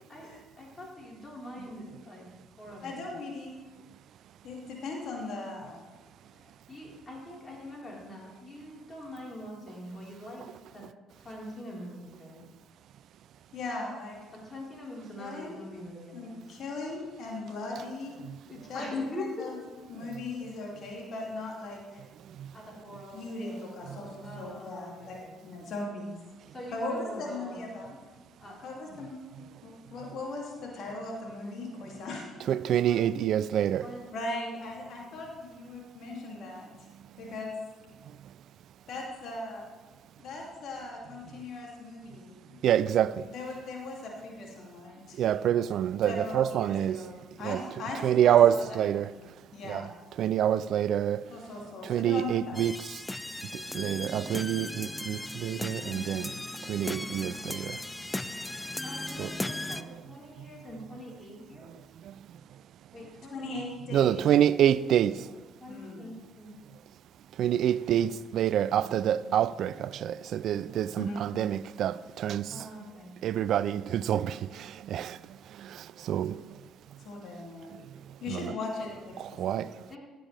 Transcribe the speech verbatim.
I, I thought that you don't mind like horror. I don't really. It depends on the. You, I think I remember now. You don't mind watching, or you like the Tarantino movies, right? Yeah. I, but Tarantino movies are not a movie movie. Killing and bloody. That movie is okay, but not like. Yure to ka so so like zombies. So you but what was the movie about? Uh, what was the what, what was the title of the movie? Tw- Twenty-eight years later. Right. I, I thought you would mention that because that's a that's a continuous movie. Yeah, exactly. There was there was a previous one, right? Yeah, previous one. The the first one is yeah, I, twenty I hours that. later. Yeah. yeah. Twenty hours later. Twenty-eight weeks later, uh, twenty-eight weeks later, and then twenty-eight years later. So, twenty years and twenty-eight years? Wait, twenty-eight days. No, no, twenty-eight days. twenty-eight days later after the outbreak, actually. So there, there's some mm-hmm. pandemic that turns oh, okay. everybody into zombie. so. You should watch it. Why?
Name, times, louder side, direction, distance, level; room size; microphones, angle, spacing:
voice 1, 0.1-2.3 2.6-3.2 6.3-10.8 11.2-12.4 14.3-16.4 18.5-19.4 22.5-25.3 26.4-27.6 28.4-28.6 32.8-33.4 33.8-34.1 58.8-62.0 62.9-63.7 65.6-66.5 72.5-73.1 79.9-80.0, left 1 dB, 30° left, 4.3 m, -43 dB
voice 2, 2.8-3.6 4.4-5.8 6.3-6.5 13.5-14.2 15.2-15.6 16.1-18.2 18.7-18.9 19.2-19.6 19.9-22.0 23.1-26.2 26.7-28.0 28.6-29.2 29.6-32.3 34.1-36.9 37.2-37.6 38.9-39.7 40.2-42.6 43.3-45.2 46.0-48.8 49.1-49.2 49.5-49.9 51.3-52.6 55.9-56.4 63.3-64.4 65.7-66.1 71.0-71.5 77.0-77.8 78.2-79.6, left 2 dB, 60° left, 2.7 m, -39 dB
voice 3, 32.5-33.9 42.6-43.2 45.2-47.1 47.4-47.6 48.0-49.1 49.6-49.9 50.2-51.2 51.8-52.7 53.7-56.3 56.7-57.8 59.2-59.3 62.1-62.2 63.9-65.2 67.4-72.6 73.2-75.2 75.6-76.4 78.3-78.5 79.2-79.7, right 10 dB, 65° right, 0.3 m, -27 dB
sound 1, 52.5-59.8, left 2 dB, 15° left, 0.4 m, -37 dB
16.0 x 9.1 x 3.4 m
hypercardioid pair, 50°, 0 cm